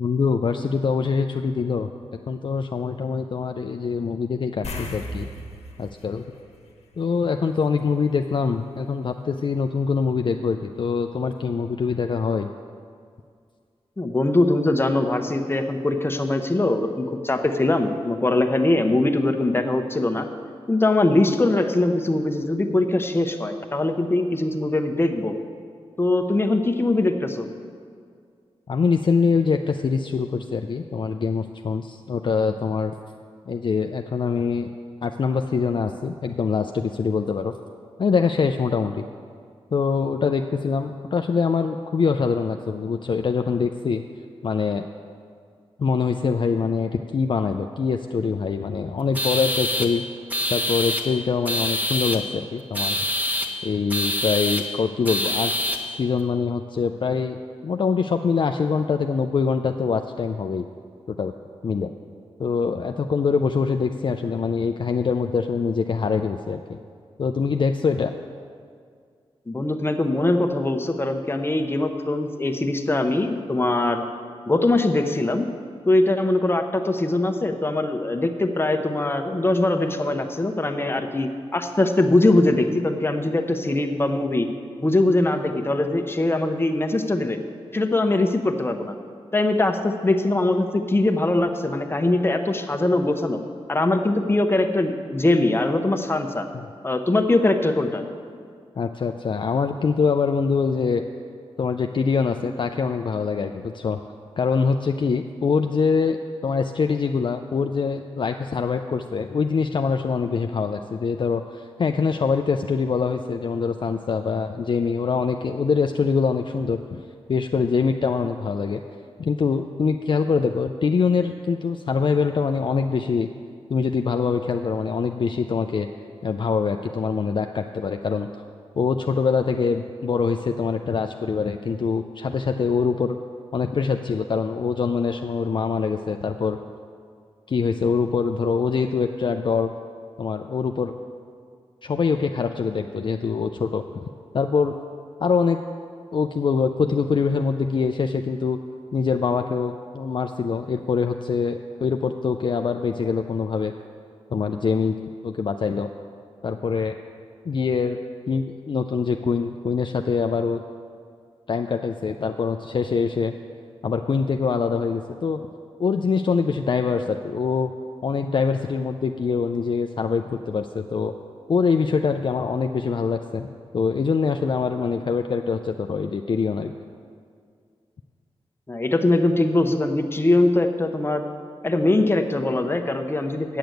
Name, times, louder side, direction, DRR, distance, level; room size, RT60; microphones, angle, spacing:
voice 1, 0.0-1.9 2.3-5.3 5.8-6.2 7.0-12.5 28.7-32.9 33.5-34.7 35.0-37.5 38.0-39.1 39.7-44.0 44.4-44.9 45.8-50.0 50.5-53.0 53.6-55.5 56.0-60.7 61.1-61.3 61.6-61.9 62.4-66.8 67.2-68.2 98.8-101.0 101.6-104.0 104.4-106.2 106.4-118.8 119.2-123.3 123.7-125.9 126.2-128.3 128.8-133.2 133.5-136.6 137.5-139.7 140.2-140.9 141.8-143.8 144.3-144.7 145.2-145.6 146.1-148.6 148.9-153.7 154.3-155.0 155.2-155.9 156.4-157.0 157.5-158.0 158.3-160.6 161.5-163.3 163.8-165.4 165.8-167.7 168.0-171.1 171.5-173.5 173.7-176.7, left 5 dB, 50° left, 6 dB, 0.4 m, -24 dB
sound 1, 4.6-7.4 7.7-7.9 10.8-10.9 11.2-11.3, left 1 dB, 75° left, 1.0 m, -36 dB
voice 2, 14.0-20.3 20.7-25.3 26.0-27.5 69.5-74.0 74.5-75.5 75.9-84.5 84.8-87.4 87.7-88.9 89.3-93.4 93.7-96.5 96.8-98.0 178.7-181.2 181.6-183.6, left 2 dB, 20° left, 5 dB, 0.9 m, -22 dB
sound 2, 49.1-49.8 50.3-51.0 51.4-52.2 52.7-53.4 53.9-54.6 55.0-55.8, left 1 dB, 15° right, 1.2 m, -25 dB
9.2 x 6.9 x 7.8 m, 2.2 s
cardioid pair, 70°, 11 cm